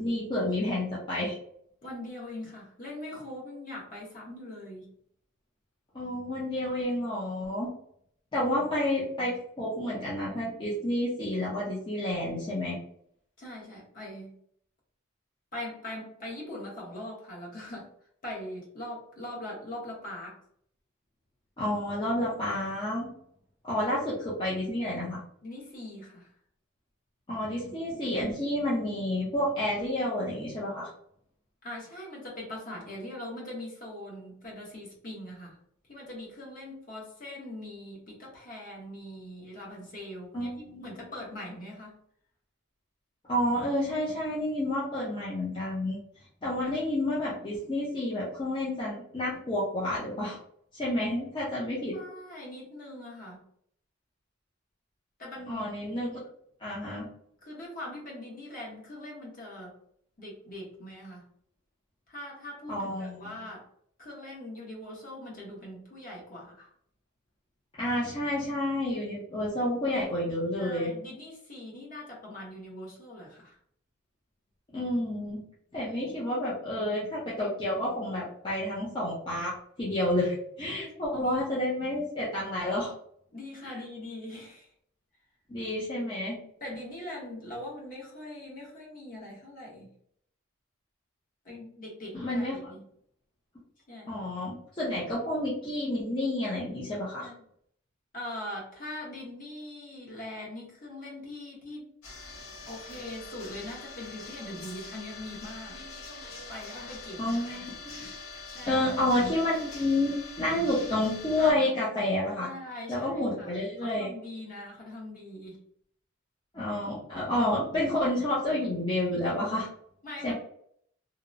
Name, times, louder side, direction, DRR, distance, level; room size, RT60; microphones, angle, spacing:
voice 1, 0.0-1.4 5.9-7.7 8.3-12.8 21.6-23.1 23.6-25.2 27.3-30.9 40.3-41.1 43.3-46.0 46.4-50.4 50.7-52.0 55.5-56.2 56.6-57.1 62.7-63.4 67.8-70.9 74.7-75.4 75.7-82.9 83.6-83.8 85.5-86.4 92.1-92.6 94.1-97.3 107.2-108.1 108.7-112.5 112.9-114.1 116.5-119.7 120.2-120.3, left 1 dB, 25° left, -7 dB, 0.6 m, -30 dB
voice 2, 1.8-4.9 13.4-14.4 15.5-17.9 18.2-20.4 25.4-26.3 31.6-35.6 35.9-42.0 51.9-53.4 55.2-55.7 57.4-59.8 60.2-61.2 62.1-63.7 64.0-66.7 70.6-73.6 80.7-81.4 83.3-84.7 86.6-89.9 91.4-92.8 93.9-94.1 97.2-97.4 98.1-101.9 102.7-105.8 106.5-107.2 108.4-108.8 111.4-111.7 112.4-115.6 120.0-120.3, left 1 dB, 40° left, -3 dB, 0.9 m, -42 dB
sound 1, 102.0-111.5, left 3 dB, 90° left, 0.6 m, -44 dB
2.8 x 2.0 x 2.5 m, 0.66 s
head